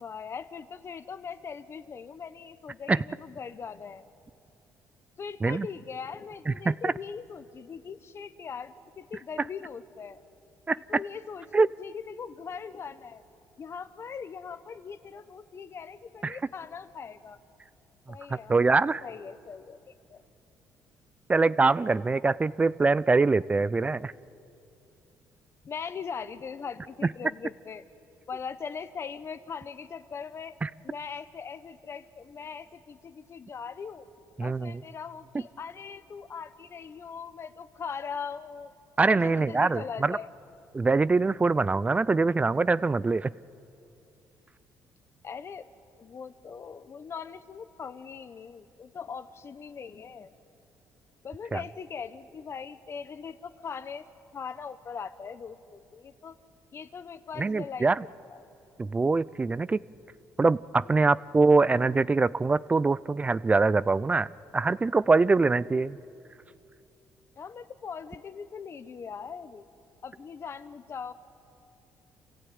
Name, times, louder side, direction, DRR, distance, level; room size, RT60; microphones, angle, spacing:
voice 1, 0.0-4.1 5.2-10.2 10.9-11.5 11.8-13.2 13.6-17.4 18.1-19.8 20.1-20.2 25.6-27.8 28.3-30.6 30.8-34.1 34.4-38.7 39.1-40.3 45.2-45.7 46.0-50.3 51.2-54.1 54.3-56.4 56.7-58.4 67.4-69.6 70.0-71.1, left 6 dB, 40° left, 12 dB, 1.2 m, -40 dB
voice 2, 6.5-6.9 10.7-10.8 11.5-11.7 16.2-16.4 18.3-19.0 21.3-24.1 30.6-30.7 34.4-34.8 39.0-40.2 40.7-43.3 51.5-51.6 57.4-58.0 58.8-59.8 60.4-64.3 64.5-66.0, right 3 dB, 20° right, 20 dB, 0.4 m, -24 dB
28.0 x 16.0 x 9.5 m, 2.7 s
cardioid pair, 95°, 6 cm